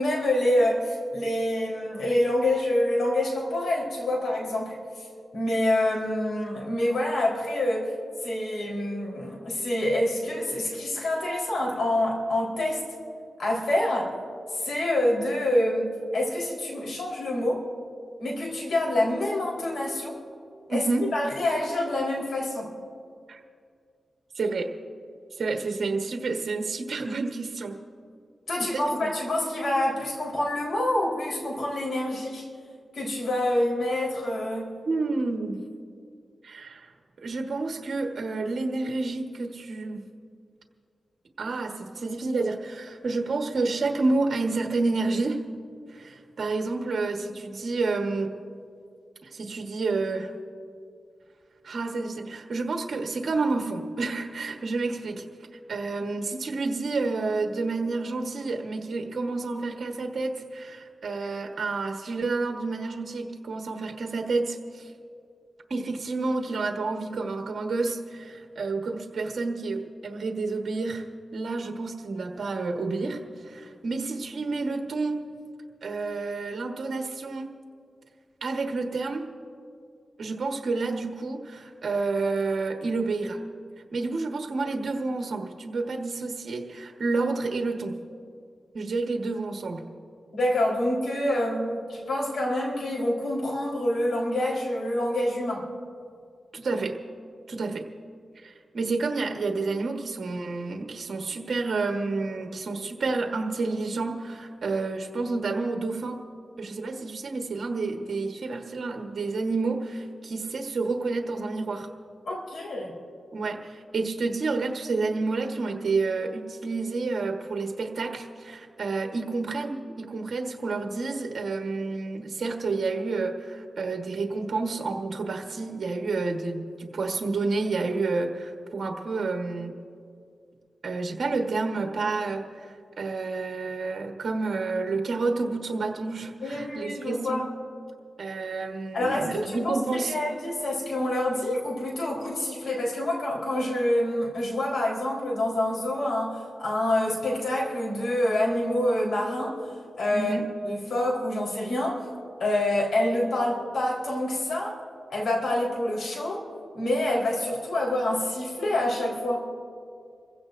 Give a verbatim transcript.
Même les, heu, les, mmh, les langages, heu, le langage corporel, tu vois, par exemple. Mais hem, mais voilà, après, heu, c'est, mmh, c'est est-ce que c ce qui serait intéressant en en test à faire, c'est, heu, de, heu, est-ce que si tu changes le mot, mais que tu gardes la même intonation, Mmh est-ce qu'il mh. va réagir de la même façon? C'est vrai. C'est c'est c'est une super c'est une super bonne question. Toi, tu Peut-être penses quoi? que Tu penses qu'il va plus comprendre le mot ou plus comprendre l'énergie que tu vas, heu, y mettre, heu? Mmh. Je pense que, heu, l'énergie que tu ah, c'est c'est difficile à dire. Je pense que chaque mot a une certaine énergie. Par exemple, heu, si tu dis, hem, si tu dis, heu ah, c'est difficile. Je pense que c'est comme un enfant. Je m'explique. Hem, si tu lui dis, heu, de manière gentille, mais qu'il commence à en faire qu'à sa tête, heu, un si je lui donne un ordre de manière gentille et qu'il commence à en faire qu'à sa tête, effectivement, qu'il en a pas envie comme un comme un gosse, heu, ou comme toute personne qui aimerait désobéir, là, je pense qu'il ne va pas, heu, obéir. Mais si tu lui mets le ton, heu, l'intonation avec le terme, je pense que là, du coup, heu, il obéira. Mais du coup, je pense que moi, les deux vont ensemble. Tu peux pas dissocier l'ordre et le ton. Je dirais que les deux vont ensemble. D'accord, donc heu, hem, tu penses quand même qu'ils vont comprendre le langage, le langage humain? Tout à fait, tout à fait. Mais c'est comme il y a il y a des animaux qui sont qui sont super, hem, qui sont super intelligents. Heu, je pense notamment aux dauphins. Je sais pas si tu sais, mais c'est l'un des des il fait partie l'un des animaux qui sait se reconnaître dans un miroir. OK. Ouais, et tu te dis, regarde tous ces animaux-là qui ont été, heu, utilisés, heu, pour les spectacles, heu, ils comprennent ils comprennent ce qu'on leur dise. Hem, certes, il y a eu, heu heu, des récompenses en contrepartie. Il y a eu, heu, de du poisson donné, il y a eu, heu, pour un peu, hem, heu, j'ai pas le terme, pas, heu heu, comme, heu, le carotte au bout de son bâton, Oui, oui, oui, je l'expression. vois. Alors, est-ce Hem, que tu penses qu'ils récompense. réagissent à ce qu'on leur dit ou plutôt au coup de sifflet? Parce que moi, quand quand je, mmh, je vois, par exemple, dans un zoo, un un, heu, spectacle de, heu, animaux, heu, marins, Mmh heu, mh. de phoques ou j'en sais rien, heu, elle ne parle pas tant que ça. Elle va parler pour le chant, mais elle va surtout avoir un sifflet à chaque fois.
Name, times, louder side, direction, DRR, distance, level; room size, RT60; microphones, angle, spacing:
voice 1, 0.0-4.8 5.3-7.9 8.2-12.8 13.4-14.1 14.5-17.7 18.2-20.2 20.7-20.8 21.1-22.7 28.5-32.5 32.9-34.7 90.3-95.7 112.2-112.9 136.4-137.5 138.9-149.6 150.0-152.0 152.4-154.8 155.1-156.5 156.7-159.5, left 1 dB, 75° left, -3 dB, 4.0 m, -27 dB
voice 2, 20.7-21.1 23.3-23.4 24.3-24.7 25.3-27.8 28.6-29.0 34.9-35.6 36.4-36.9 37.2-40.0 41.4-45.4 45.9-48.3 49.2-50.3 51.6-55.2 55.7-64.9 65.7-71.0 71.3-75.3 75.8-77.5 78.4-79.3 80.2-83.4 83.9-87.9 88.7-89.8 96.5-96.9 97.5-97.8 98.3-106.2 106.6-111.9 113.3-129.8 130.8-137.4 138.2-140.1 150.1-150.5, right 3 dB, 65° right, 2 dB, 1.4 m, -29 dB
28.0 x 16.0 x 2.6 m, 2.3 s
cardioid pair, 70°, 0 cm